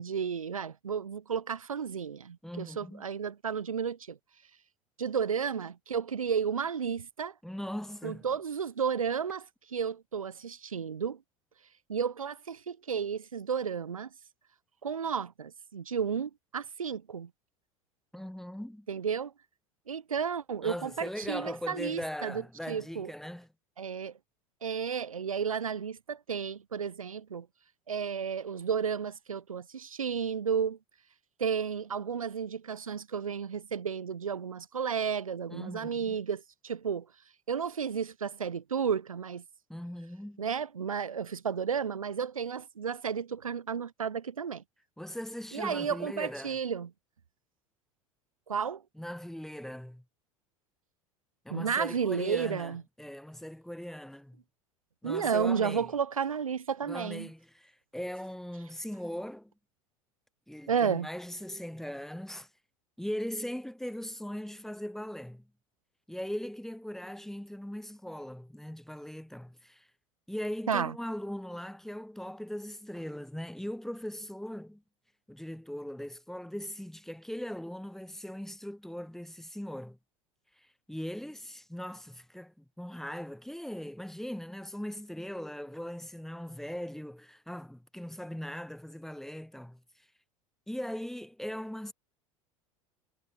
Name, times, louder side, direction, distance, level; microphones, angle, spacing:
voice 1, 0.0-4.2 5.0-7.3 8.0-11.2 11.9-14.1 14.8-17.3 18.9-19.3 19.9-22.4 22.7-23.1 23.8-24.1 24.6-27.5 27.9-30.8 31.4-37.1 37.5-39.4 40.4-44.6 45.5-46.9 48.5-48.8 51.5-52.8 55.0-57.3 60.7-61.1 70.7-70.9, right 7 dB, 85° right, 0.6 m, -32 dB
voice 2, 2.4-3.0 7.4-8.3 18.1-18.9 20.6-23.5 35.5-36.2 39.7-40.5 45.0-46.6 49.0-50.0 51.4-54.4 55.0-55.9 56.9-59.5 60.5-62.5 63.0-65.4 66.1-69.8 70.3-74.8 75.3-80.0 80.9-89.8 90.7-91.9, equal, ahead, 1.1 m, -39 dB
figure-of-eight pair, 75°, 17 cm